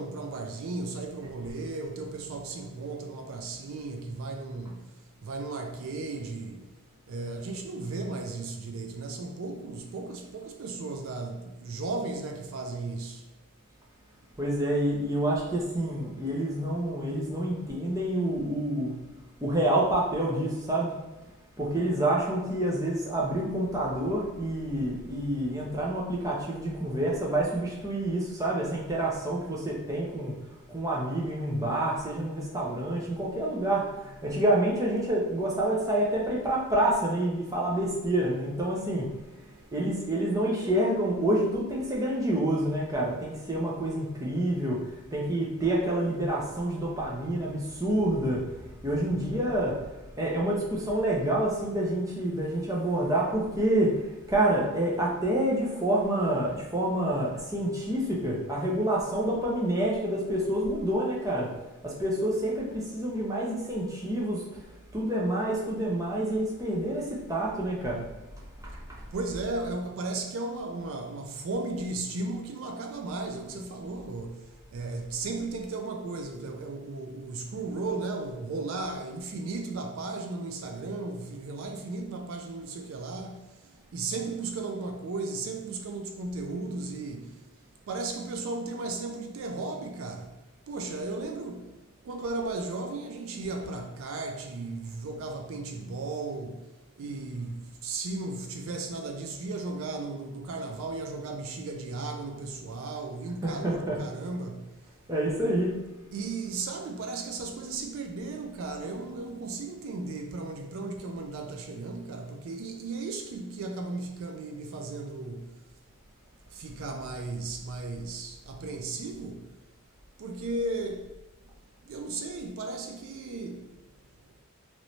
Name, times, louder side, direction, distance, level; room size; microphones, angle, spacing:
voice 1, 0.0-6.7 7.1-13.3 39.4-39.7 69.1-87.5 87.9-90.4 90.7-91.8 92.0-96.7 97.0-104.8 106.1-115.6 116.5-119.6 120.2-121.2 121.8-123.8, right 3 dB, 70° right, 0.3 m, -35 dB
voice 2, 14.4-19.0 19.4-21.0 21.6-30.4 30.7-39.1 39.7-48.5 48.8-49.8 50.2-61.5 61.8-64.5 64.9-68.1 68.6-69.0 103.4-104.0 105.1-105.8, right 1 dB, 15° right, 0.5 m, -28 dB
3.0 x 3.0 x 2.7 m
head